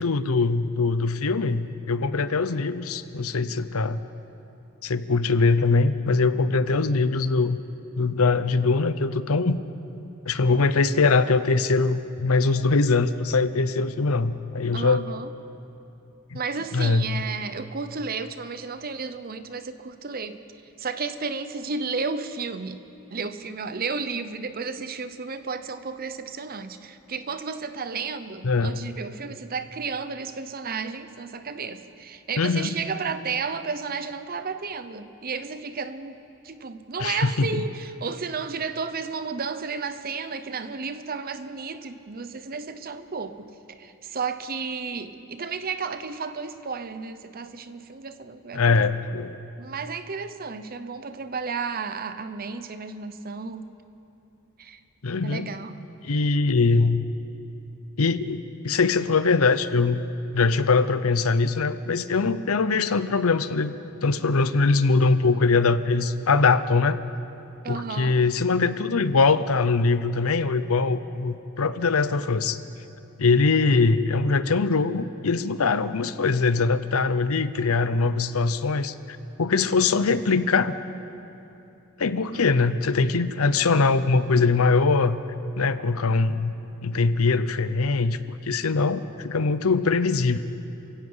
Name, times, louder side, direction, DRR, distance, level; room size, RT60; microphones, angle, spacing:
voice 1, 0.0-4.0 4.8-7.6 8.0-9.6 10.2-15.0 16.3-16.4 16.7-17.1 28.4-28.7 32.4-32.7 37.0-37.6 48.5-49.4 55.0-55.5 56.0-57.0 58.0-60.0 60.3-67.0 67.7-72.6 73.2-80.8 82.0-85.2 85.6-86.5 86.8-90.4, left 4 dB, 75° left, 13 dB, 0.7 m, -22 dB
voice 2, 14.7-15.3 16.3-20.4 20.8-22.8 23.1-48.7 49.6-53.7 54.6-54.8 55.2-55.8 67.6-68.2 82.3-82.5, right 5 dB, 45° right, 11 dB, 0.8 m, -33 dB
28.0 x 16.5 x 5.6 m, 2.9 s
head